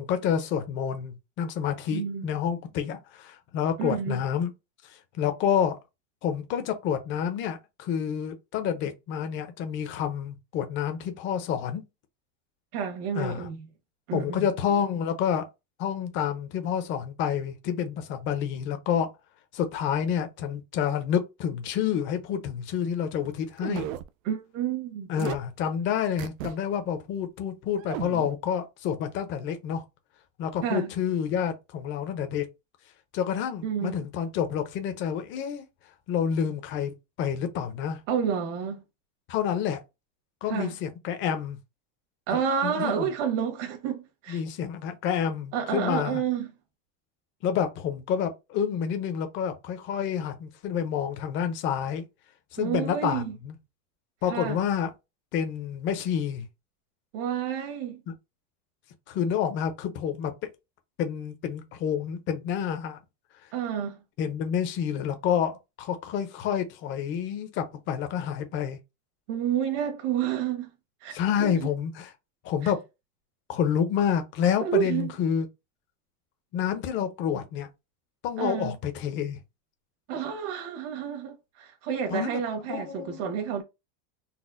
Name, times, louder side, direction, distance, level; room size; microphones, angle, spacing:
voice 1, 0.0-4.5 5.2-5.8 6.2-11.8 13.1-13.5 14.1-15.4 15.8-19.1 19.5-23.9 25.1-29.8 30.4-32.5 33.1-35.7 36.1-38.0 39.3-39.8 40.4-41.6 42.6-43.1 44.3-46.2 47.4-52.0 52.5-53.5 54.2-54.9 55.3-56.5 59.1-60.3 61.0-63.0 64.2-68.8 71.1-72.1 72.4-72.8 73.5-75.5 76.5-77.7 78.2-79.4 82.1-82.4 82.7-83.4, left 8 dB, 30° left, 0.6 m, -28 dB
voice 2, 1.9-2.3 3.8-4.2 12.7-13.7 14.1-14.5 24.2-25.1 30.6-30.9 33.6-34.0 38.1-38.8 40.5-40.8 42.3-44.4 45.5-46.5 52.6-53.4 54.3-54.6 57.1-58.0 63.5-64.0 69.3-70.7 71.0-71.6 72.6-72.7 74.6-75.1 78.4-78.7 80.1-83.6, right 8 dB, 65° right, 1.4 m, -30 dB
sound 1, 23.6-24.1 25.2-25.4 26.2-26.5 26.9-27.0 27.8-28.3, right 11 dB, 85° right, 0.5 m, -34 dB
4.1 x 2.1 x 2.5 m
supercardioid pair, 165°, 39 cm